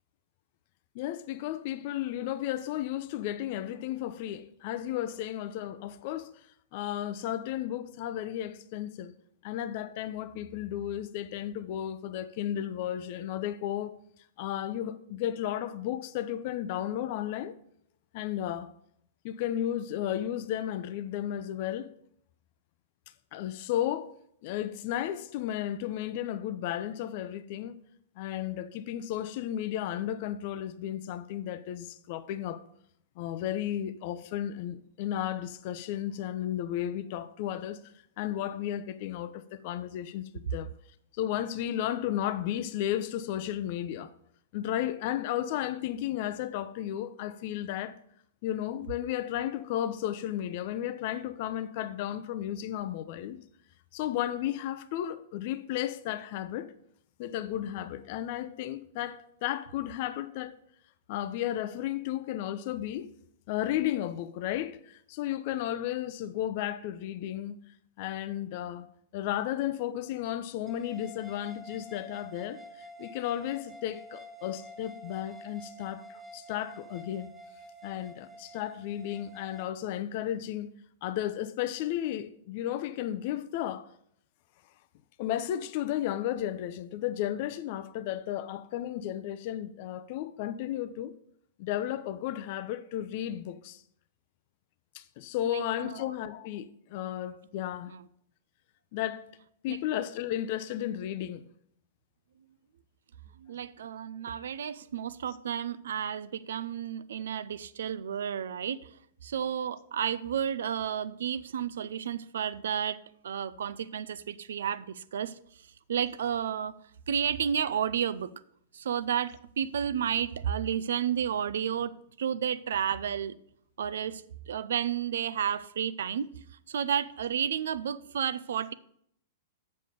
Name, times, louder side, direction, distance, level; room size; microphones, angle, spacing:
voice 1, 0.9-6.3 6.7-9.1 9.4-14.0 14.4-17.6 18.1-18.7 19.2-21.9 23.3-24.1 24.4-27.8 28.2-32.6 33.2-37.8 38.2-40.7 41.1-44.1 44.5-48.0 48.4-53.4 53.9-56.7 57.2-60.6 61.1-63.1 63.5-67.6 68.0-68.9 69.1-77.3 77.8-80.7 81.0-83.9 85.2-91.1 91.6-93.8 94.9-97.9 98.9-99.3 99.6-101.4, left 12 dB, 50° left, 0.6 m, -33 dB
sound 1, 70.7-79.7, equal, 15° right, 0.9 m, -48 dB
voice 2, 95.4-96.1 97.9-98.0 99.7-99.8 103.4-108.9 109.2-113.0 113.2-115.3 115.9-116.7 117.1-118.3 118.7-121.9 122.2-123.3 123.8-124.2 124.5-126.3 126.7-128.7, right 8 dB, 75° right, 0.5 m, -31 dB
7.5 x 5.2 x 6.7 m
hypercardioid pair, 120°, 0 cm